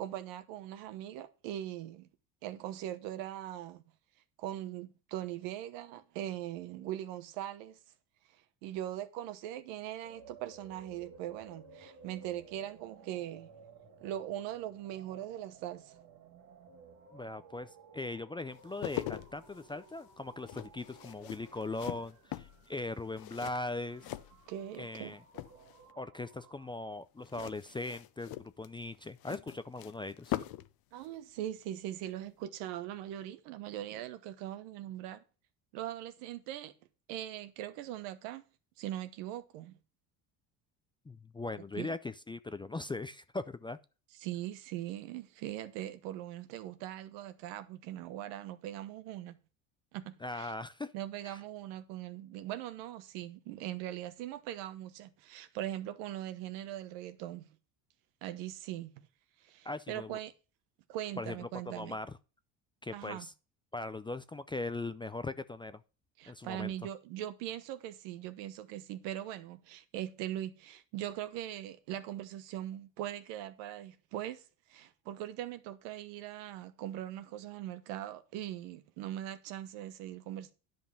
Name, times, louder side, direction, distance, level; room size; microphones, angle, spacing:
voice 1, 0.0-2.1 2.4-3.8 4.4-7.8 8.6-13.5 14.0-15.9 24.5-25.1 30.9-35.2 35.7-36.7 37.1-38.4 38.8-39.8 41.8-41.9 44.2-49.4 49.9-50.5 50.9-57.5 58.2-59.0 59.4-60.3 60.9-61.9 62.9-63.3 66.2-74.4 74.7-80.5, right 12 dB, 75° right, 1.1 m, -41 dB
sound 1, 10.0-26.7, right 5 dB, 45° right, 1.8 m, -57 dB
voice 2, 17.1-24.0 24.8-25.2 26.0-30.3 41.1-43.8 50.2-50.9 51.2-51.4 59.6-60.2 61.2-62.1 62.8-63.3 63.7-65.8 66.3-66.7, left 2 dB, 10° left, 0.4 m, -40 dB
sound 2, 18.5-25.0 25.3-25.9 27.2-30.7 31.0-31.2, left 15 dB, 55° left, 0.7 m, -42 dB
10.5 x 5.3 x 5.4 m
supercardioid pair, 85°, 43 cm